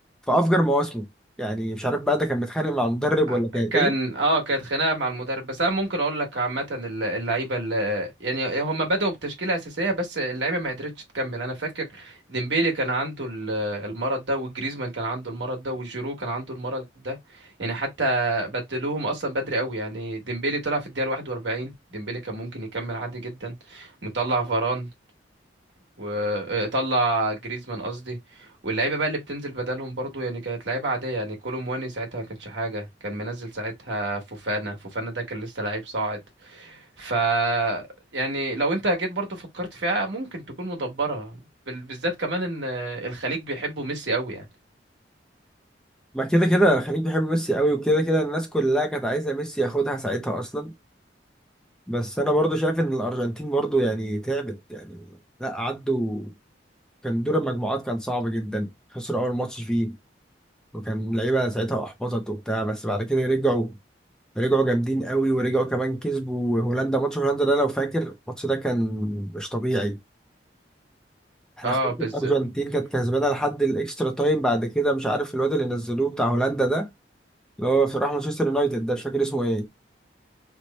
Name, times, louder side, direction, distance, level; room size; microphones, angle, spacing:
voice 1, 0.3-1.1 1.4-3.9 46.1-50.7 51.9-55.0 55.4-56.3 57.0-58.7 58.9-59.9 60.7-63.7 64.4-70.0 71.6-76.9 77.6-79.7, right 1 dB, 5° left, 0.5 m, -24 dB
voice 2, 3.7-24.9 26.0-28.2 28.6-37.8 38.1-41.4 41.7-44.4 71.6-72.3, right 2 dB, 75° right, 1.3 m, -28 dB
3.1 x 2.1 x 4.0 m
head